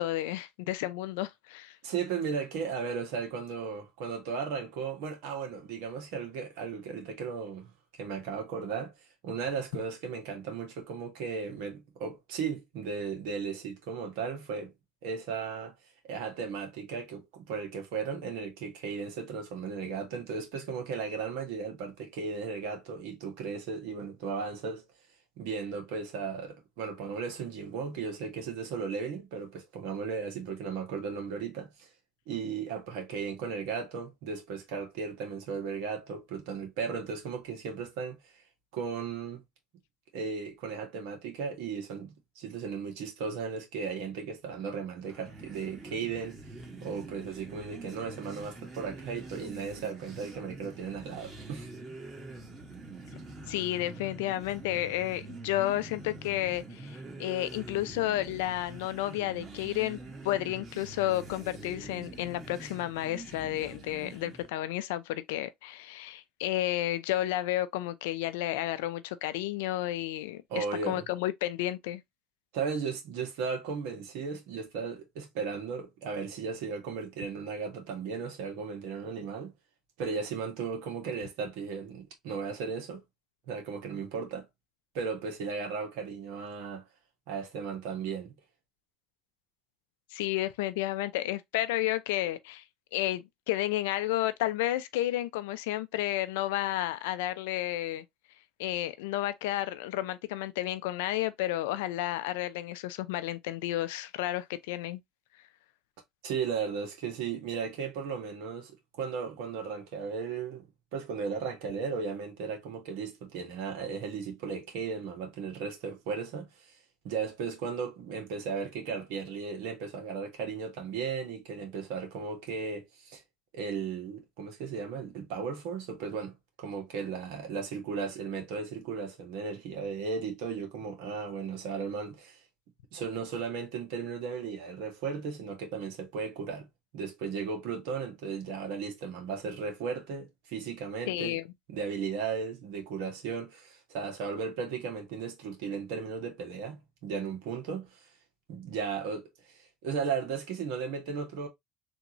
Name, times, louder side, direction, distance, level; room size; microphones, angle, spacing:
voice 1, 0.0-1.8 53.5-60.0 60.2-72.0 90.1-92.6 92.9-98.0 98.6-105.0 141.1-141.5, left 14 dB, 90° left, 0.4 m, -31 dB
voice 2, 1.8-7.7 8.0-8.9 9.2-14.7 15.0-15.7 16.1-24.9 25.4-31.9 32.3-38.2 38.7-39.4 40.1-46.4 46.8-51.7 70.5-71.0 72.5-79.5 80.0-83.0 83.5-84.5 84.9-86.8 87.3-88.3 106.2-110.7 110.9-116.7 117.0-123.2 123.5-132.4 132.9-136.7 136.9-141.4 141.7-148.0 148.5-149.3 149.8-151.5, right 5 dB, 80° right, 1.4 m, -36 dB
sound 1, 45.0-64.5, right 2 dB, 35° right, 1.5 m, -45 dB
3.5 x 2.5 x 2.9 m
supercardioid pair, 95°, 0 cm